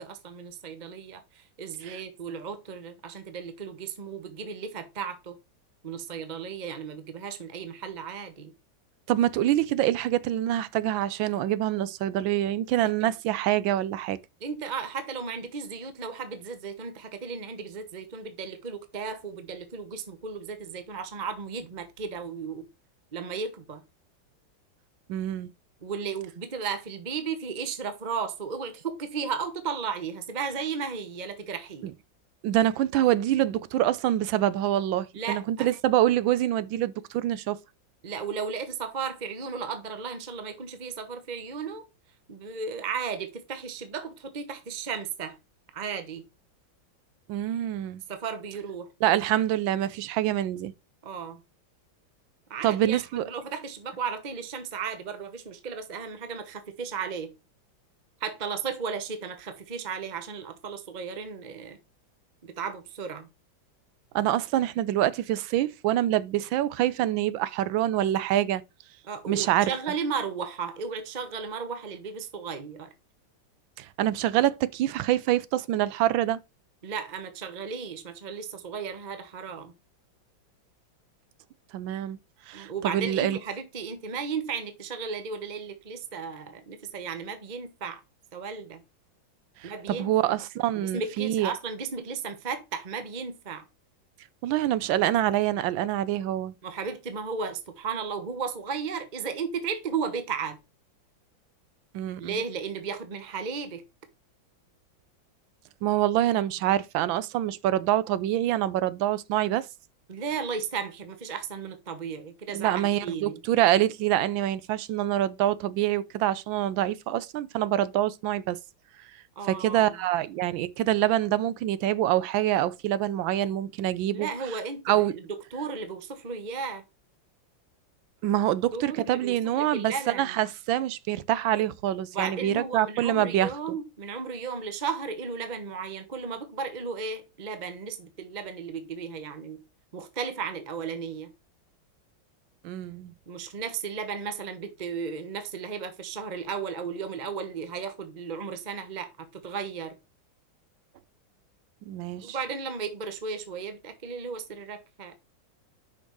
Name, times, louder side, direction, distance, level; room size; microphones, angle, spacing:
voice 1, 0.0-5.4 5.8-8.5 12.8-13.1 14.4-22.7 23.1-23.8 25.8-31.9 35.1-35.7 38.0-41.8 42.3-45.4 45.7-46.3 48.1-48.9 51.0-51.4 52.5-53.0 53.3-57.3 58.2-61.8 62.4-63.3 69.1-72.9 76.8-79.7 82.5-88.0 88.3-88.8 89.6-90.1 90.7-93.6 96.6-100.6 102.2-103.8 110.1-113.4 119.4-120.0 124.1-126.8 128.7-130.4 132.1-139.6 139.9-141.3 143.3-150.0 152.2-155.1, right 5 dB, 30° right, 0.9 m, -35 dB
voice 2, 9.1-14.2 25.1-25.5 32.4-37.6 47.3-48.0 49.0-50.7 52.6-53.3 64.1-68.6 69.3-69.7 73.8-76.4 81.7-82.2 82.5-83.4 89.6-91.5 94.4-96.5 101.9-102.4 105.8-109.7 112.5-118.6 119.5-124.3 124.9-125.1 128.2-133.5 142.6-143.1 151.9-152.4, right 13 dB, 80° right, 1.3 m, -25 dB
6.3 x 5.3 x 4.6 m
omnidirectional pair, 2.1 m